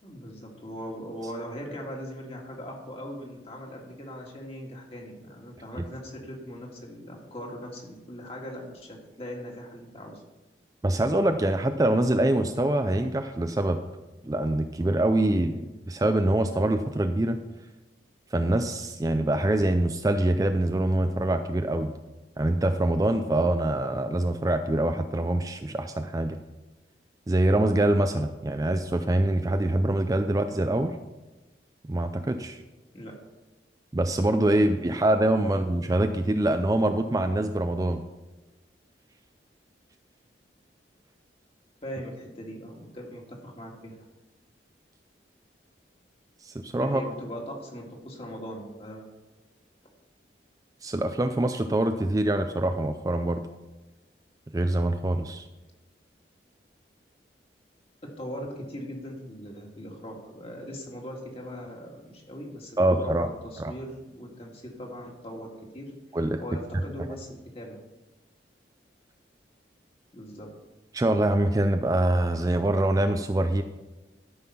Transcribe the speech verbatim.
بالظبط. هو هو لو هيرجع بقى لازم يرجع حاجة أقوى أوي من اللي اتعمل قبل كده علشان ينجح تاني. يعني أنت عملت أكيد. نفس الريتم ونفس الأفكار ونفس كل حاجة، لا مش هتلاقي النجاح اللي أنت عاوزه. بس عايز اقول لك يعني حتى لو نزل اي مستوى هينجح لسبب، لان الكبير قوي بسبب ان هو استمر لفتره كبيره، فالناس يعني بقى حاجه زي النوستالجيا كده بالنسبه لهم ان هم يتفرجوا على الكبير قوي. يعني انت في رمضان فاه انا لازم اتفرج على الكبير قوي حتى لو هو مش مش احسن حاجه. زي رامز جلال مثلا، يعني عايز تفهمني ان في حد بيحب رامز جلال دلوقتي زي الاول؟ ما اعتقدش. لا. بس برضه ايه بيحقق دايما مشاهدات كتير لان هو مربوط مع الناس برمضان. فاهم الحتة دي، أه متفق متفق معاك فيها. بس يعني هي بصراحه، بتبقى طقس من طقوس رمضان ف... بس الافلام في مصر اتطورت كتير يعني بصراحه مؤخرا برضه، غير زمان خالص. اتطورت كتير جدا في, ال- في الإخراج. آه، لسه موضوع الكتابة مش قوي، بس اه موضوع بصراحه بصراحه التصوير والتمثيل طبعا اتطور كتير. هو والافكتات. يفتقدهم بس الكتابة. بالظبط. ان شاء الله يا عم كده نبقى زي بره ونعمل سوبر هيرو.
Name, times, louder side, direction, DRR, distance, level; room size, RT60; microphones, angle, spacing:
voice 1, 0.0-10.2 32.9-33.2 41.8-44.0 46.8-49.2 58.0-65.9 66.4-67.8 70.1-70.5, equal, 30° left, 0 dB, 2.0 m, -40 dB
voice 2, 10.8-13.8 14.2-17.4 18.3-21.9 22.4-26.4 27.3-30.9 31.8-32.6 33.9-38.0 46.4-47.0 50.8-53.4 54.5-55.5 62.8-63.3 63.6-63.7 66.1-66.4 70.9-73.6, right 1 dB, 20° right, 7 dB, 0.4 m, -24 dB
13.0 x 5.6 x 5.8 m, 1.1 s
head